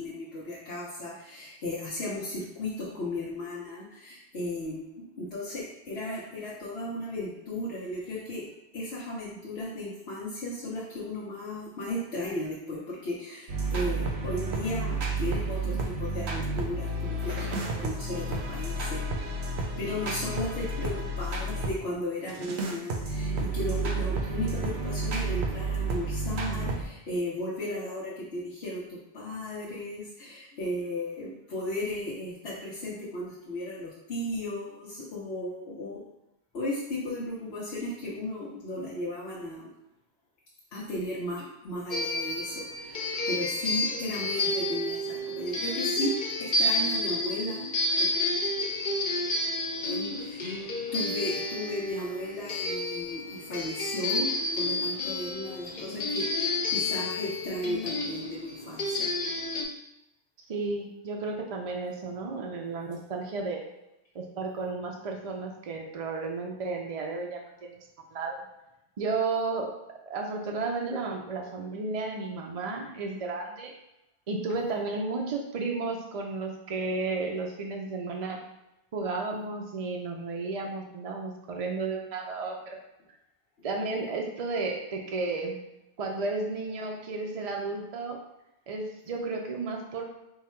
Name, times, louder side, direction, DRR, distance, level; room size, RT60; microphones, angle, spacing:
voice 1, 0.0-8.5 8.7-19.4 19.8-36.0 36.5-39.7 40.7-46.1 46.4-47.7 48.0-48.1 49.8-50.5 50.9-59.1, left 1 dB, 75° left, -7 dB, 1.1 m, -35 dB
sound 1, 13.5-21.8 22.3-26.8, right 2 dB, 90° right, 0.9 m, -31 dB
sound 2, 41.9-59.6, left 2 dB, 55° left, 0.7 m, -30 dB
voice 2, 60.5-63.6 64.1-67.8 68.1-68.4 69.0-69.7 70.0-73.7 74.3-78.4 78.9-82.8 83.6-85.6 86.0-88.2 88.7-90.1, right 3 dB, 50° right, 1 dB, 0.4 m, -33 dB
3.8 x 2.3 x 4.3 m, 0.90 s
omnidirectional pair, 1.1 m